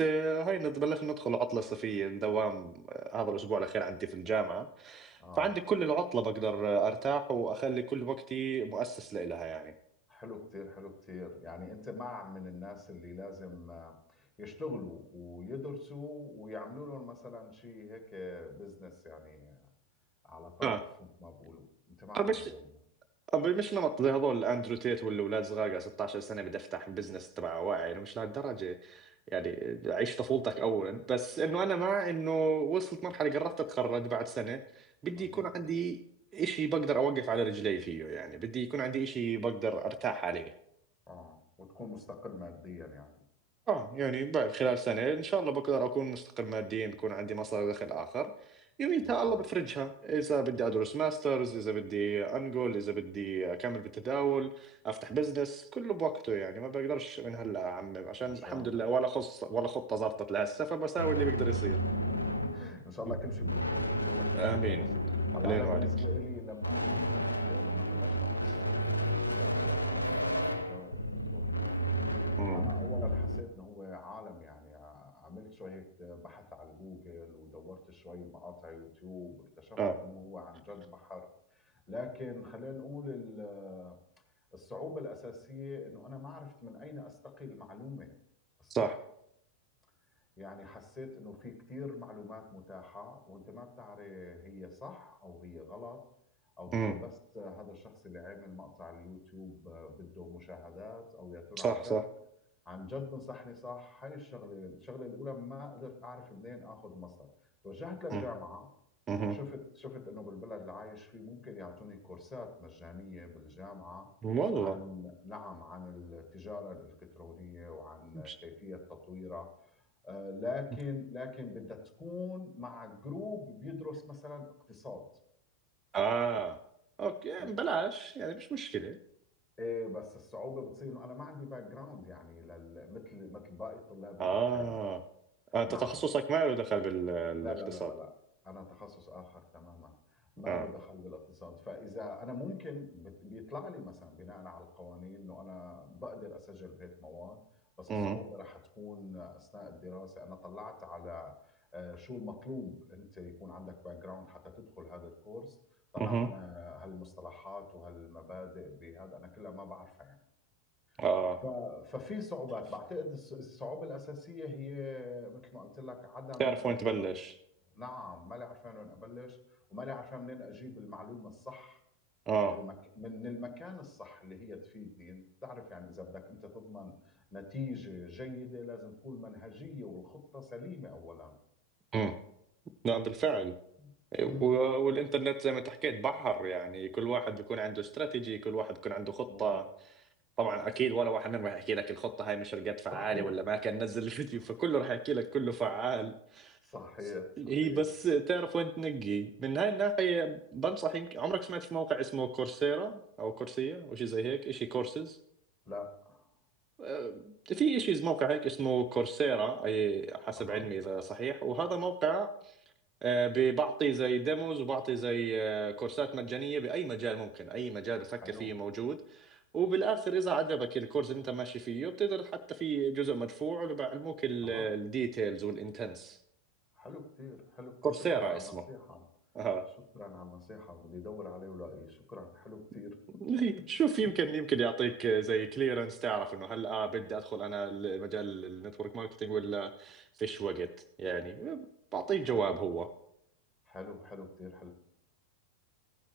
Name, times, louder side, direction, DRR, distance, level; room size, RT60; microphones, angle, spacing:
voice 1, 0.0-9.7 20.6-20.8 22.1-22.5 23.3-36.0 36.3-40.5 43.7-61.8 64.3-64.8 65.4-65.8 72.4-72.7 79.8-79.9 88.7-89.0 96.7-96.9 101.6-102.0 108.1-108.2 109.1-109.4 114.2-114.8 118.1-118.4 125.9-126.6 127.0-129.0 134.2-135.0 135.5-137.5 137.8-137.9 140.5-140.7 147.9-148.2 156.0-156.3 161.0-161.4 166.4-167.4 172.3-172.6 181.9-182.2 182.8-183.5 184.1-190.0 190.4-196.6 197.4-205.2 206.8-212.6 213.0-226.2 227.8-228.6 229.3-229.7 233.2-240.7 241.0-241.7 241.9-242.9, right 5 dB, 20° right, 7 dB, 0.5 m, -32 dB
voice 2, 10.1-19.7 20.2-20.8 21.2-22.6 35.1-35.5 41.1-43.2 49.0-49.5 58.3-58.8 62.5-63.8 64.1-64.9 65.2-71.8 72.2-81.3 81.6-83.9 84.5-88.1 88.6-88.8 90.4-96.0 96.6-102.0 102.7-107.1 107.6-108.7 109.3-114.1 114.5-119.5 120.0-125.0 127.4-127.5 129.6-134.7 135.7-136.0 137.3-138.1 138.4-147.4 147.8-154.4 154.8-155.6 155.9-160.2 161.4-167.1 167.7-171.8 172.4-181.4 183.8-183.9 184.2-184.6 189.3-189.6 192.9-193.3 194.3-194.5 196.6-197.8 205.7-206.3 210.4-210.6 218.1-218.5 224.4-224.7 226.8-227.7 228.1-229.0 229.9-233.4 242.2-242.6 243.7-244.7, left 3 dB, 20° left, 4 dB, 1.9 m, -45 dB
sound 1, 61.0-73.4, equal, 85° left, 0.5 m, -31 dB
16.0 x 9.7 x 3.1 m, 0.74 s
figure-of-eight pair, 90°, 0 cm